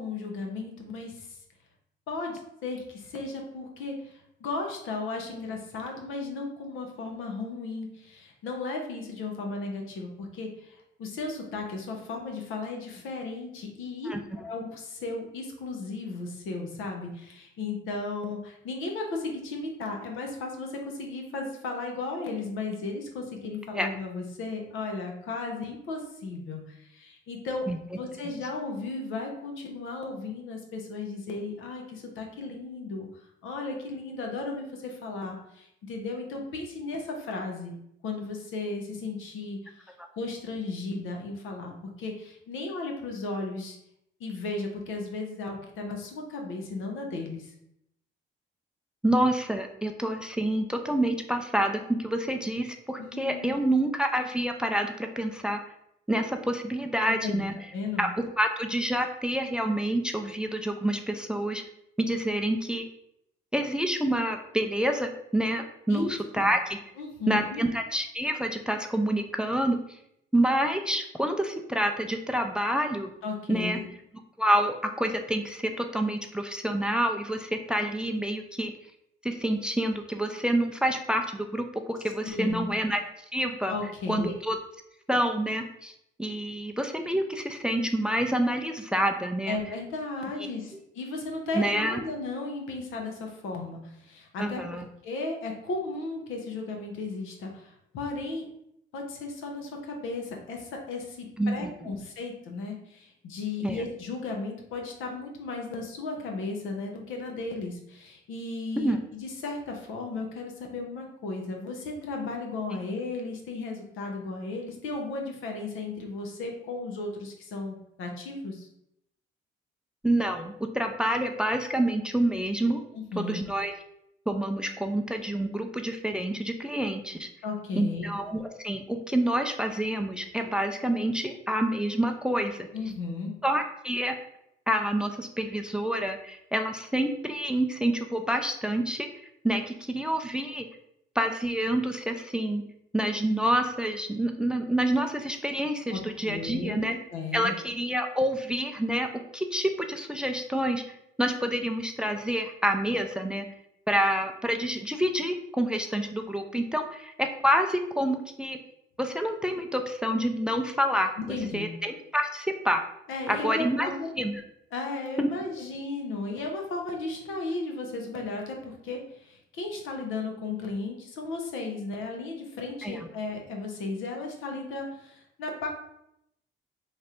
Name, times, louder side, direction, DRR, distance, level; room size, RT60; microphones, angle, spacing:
voice 1, 0.0-1.4 2.1-27.7 28.0-33.1 33.4-37.7 38.0-41.7 42.0-43.8 44.2-47.5 53.0-53.5 57.0-57.4 57.7-58.1 65.9-66.5 67.0-67.6 73.2-73.9 82.2-82.7 83.7-84.3 89.5-98.4 98.9-118.7 122.9-123.5 127.4-128.1 132.7-133.3 145.9-147.5 161.2-161.7 163.1-164.1 164.7-175.7, left 3 dB, 85° left, 2 dB, 0.8 m, -35 dB
voice 2, 49.0-55.6 56.1-57.5 58.0-58.1 58.4-61.6 62.0-62.8 63.5-66.6 67.3-70.0 70.3-73.1 73.5-73.8 74.4-78.7 79.2-83.0 83.3-83.8 84.1-84.6 85.1-85.9 86.2-89.6 91.5-92.0 94.4-94.9 101.4-102.0 103.6-103.8 108.8-109.0 120.0-122.8 123.2-123.7 124.3-127.3 127.8-132.7 133.4-134.1 134.7-139.1 139.4-140.7 141.2-142.6 142.9-147.0 147.3-149.1 149.3-153.4 153.9-158.6 159.0-162.8 163.3-164.4 165.2-165.3 172.8-173.0, right 1 dB, 5° right, 5 dB, 0.4 m, -28 dB
3.2 x 2.5 x 4.2 m, 0.77 s
cardioid pair, 90°, 20 cm